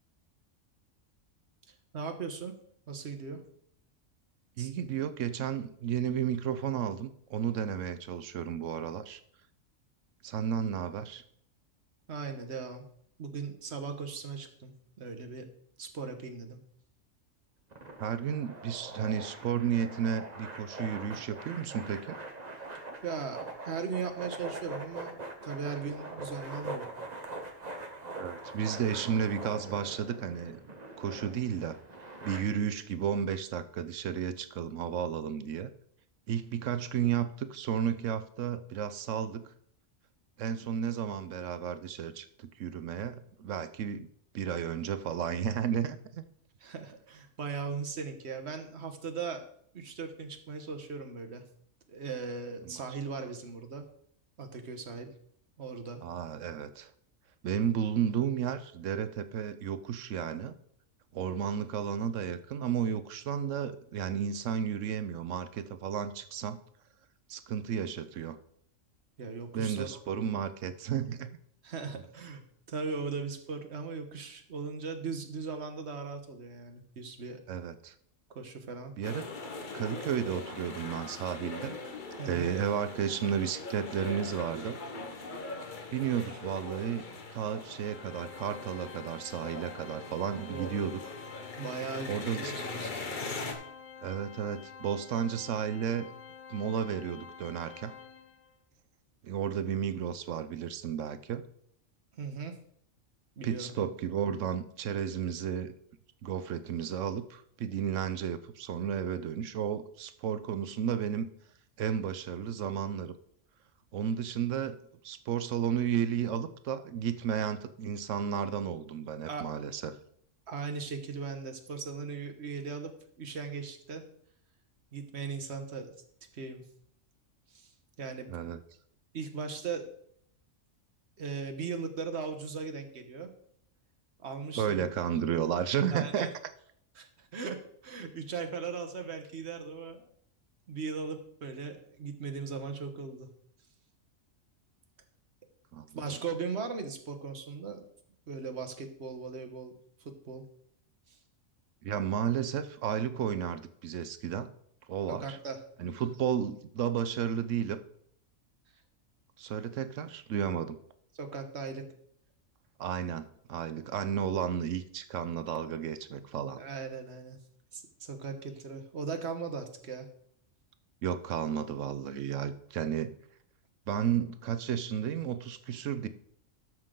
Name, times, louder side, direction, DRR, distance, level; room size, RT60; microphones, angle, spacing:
voice 1, 1.9-2.5 2.9-3.4 4.6-4.7 12.1-12.8 13.2-15.5 15.8-16.6 23.0-25.1 25.4-26.9 46.6-49.5 49.7-51.4 51.9-53.8 54.4-55.1 55.6-56.0 69.2-69.9 71.6-72.4 72.7-77.4 78.3-78.9 82.2-82.5 90.5-90.8 91.6-92.9 102.2-102.6 103.4-103.7 119.3-119.4 120.5-124.0 124.9-125.9 126.3-126.6 127.5-127.7 128.0-128.3 129.1-129.9 131.2-133.3 134.2-134.8 135.9-136.3 136.9-140.1 140.7-143.3 145.9-147.8 148.3-150.4 151.1-151.2 155.1-155.6 161.2-161.9 166.5-167.4 167.7-170.1, right 5 dB, 60° right, 6 dB, 1.4 m, -38 dB
voice 2, 4.6-9.2 10.2-11.2 18.0-22.2 28.2-30.6 31.0-31.8 32.2-35.7 36.3-39.5 40.4-44.1 44.3-46.2 52.6-52.8 56.0-56.9 57.4-60.5 61.1-66.6 67.3-68.4 69.5-71.4 77.5-77.9 79.0-79.3 79.7-81.8 82.2-84.8 85.9-87.0 87.3-91.0 92.1-92.5 94.0-96.1 96.5-97.9 99.2-101.4 103.4-105.7 106.2-111.3 111.8-113.1 113.9-114.8 115.0-120.0 128.3-128.6 134.6-136.3 145.7-146.0 151.8-154.5 154.9-155.4 155.8-157.8 159.4-160.8 162.8-166.6 171.0-173.1 173.9-176.1, right 8 dB, 75° right, 11 dB, 1.0 m, -33 dB
sound 1, 17.7-32.4, right 2 dB, 35° right, 1.1 m, -43 dB
sound 2, 79.0-93.5, left 3 dB, 40° left, 1.1 m, -41 dB
Organ, 87.8-98.6, left 6 dB, 70° left, 1.1 m, -49 dB
13.0 x 6.2 x 3.7 m, 0.67 s
omnidirectional pair, 1.3 m